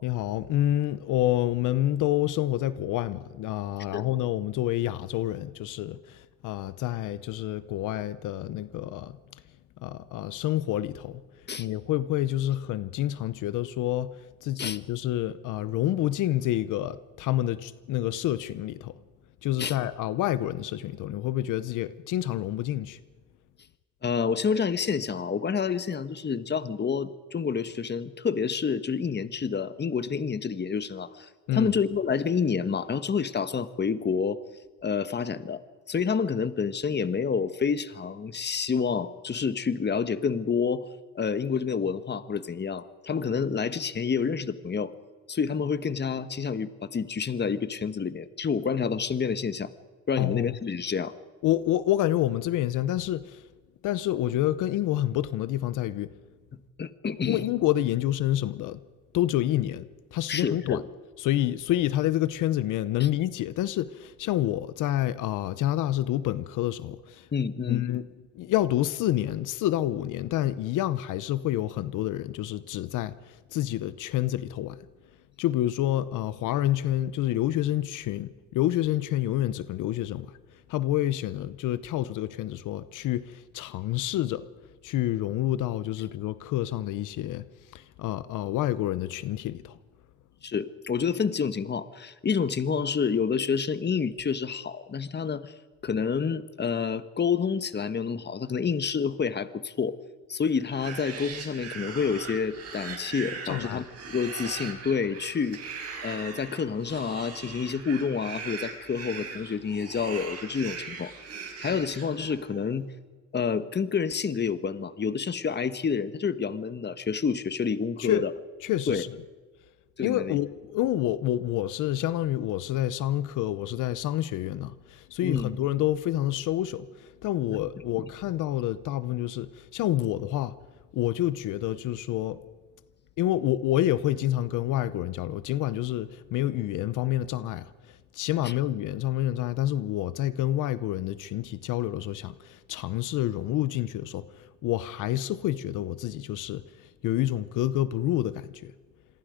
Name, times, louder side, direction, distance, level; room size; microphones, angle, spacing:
voice 1, 0.0-9.2 9.8-11.2 11.6-18.9 19.4-23.0 31.5-31.7 50.2-50.6 51.4-53.5 53.8-56.1 57.3-58.8 59.1-60.8 61.2-67.3 67.6-68.1 68.3-74.8 75.4-80.3 80.5-84.4 84.8-87.4 87.7-89.8 103.4-103.8 118.0-118.2 118.6-119.1 120.0-130.6 130.9-132.4 133.2-148.7, left 13 dB, 85° left, 0.8 m, -28 dB
voice 2, 24.0-34.4 34.8-35.6 35.9-40.9 41.1-44.9 45.3-49.7 50.1-51.1 56.8-57.4 60.3-60.8 63.0-63.1 67.3-67.8 90.4-95.5 95.8-100.0 100.3-105.7 106.0-111.1 111.6-112.9 113.3-118.3 118.9-119.0 120.0-120.4 125.2-125.5 127.5-127.6 138.4-138.5, left 6 dB, 35° left, 1.3 m, -28 dB
sound 1, 100.6-112.6, right 5 dB, 55° right, 5.5 m, -40 dB
27.5 x 22.0 x 5.1 m
cardioid pair, 90°, 30 cm